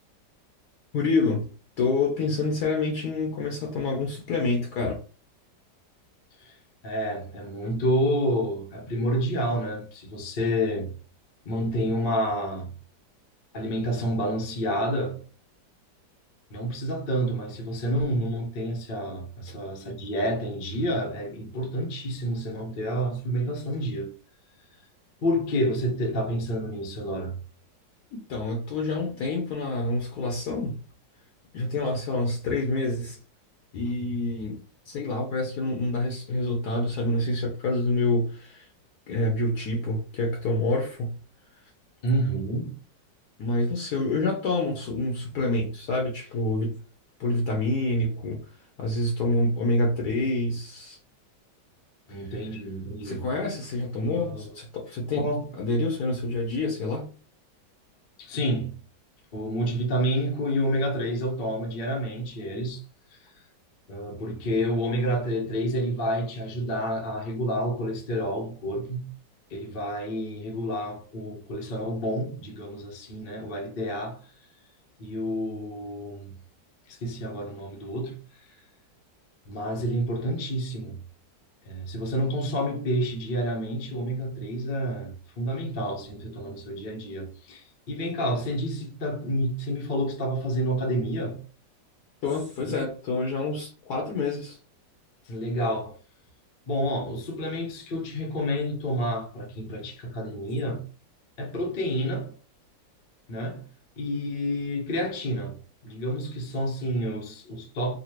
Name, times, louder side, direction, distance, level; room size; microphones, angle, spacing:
voice 1, 0.9-1.5 1.8-5.0 28.3-30.8 31.5-33.2 33.7-34.6 34.9-38.7 39.1-41.1 43.4-46.8 47.2-48.4 48.8-51.0 53.0-55.3 55.6-57.1 92.2-94.6, left 2 dB, 65° left, 1.3 m, -27 dB
voice 2, 6.8-10.9 11.4-12.7 13.5-15.2 16.5-24.1 25.2-27.3 42.0-42.8 52.1-53.3 54.0-54.5 55.2-55.5 58.2-58.7 59.3-62.8 63.1-63.4 63.9-69.1 69.5-74.2 75.0-76.3 76.9-78.6 79.5-81.0 81.7-91.4 92.6-92.8 95.2-96.0 96.7-100.9 101.4-102.3 103.3-103.7 104.0-105.6 105.8-108.0, equal, 40° left, 0.8 m, -29 dB
4.1 x 2.4 x 3.0 m
omnidirectional pair, 1.9 m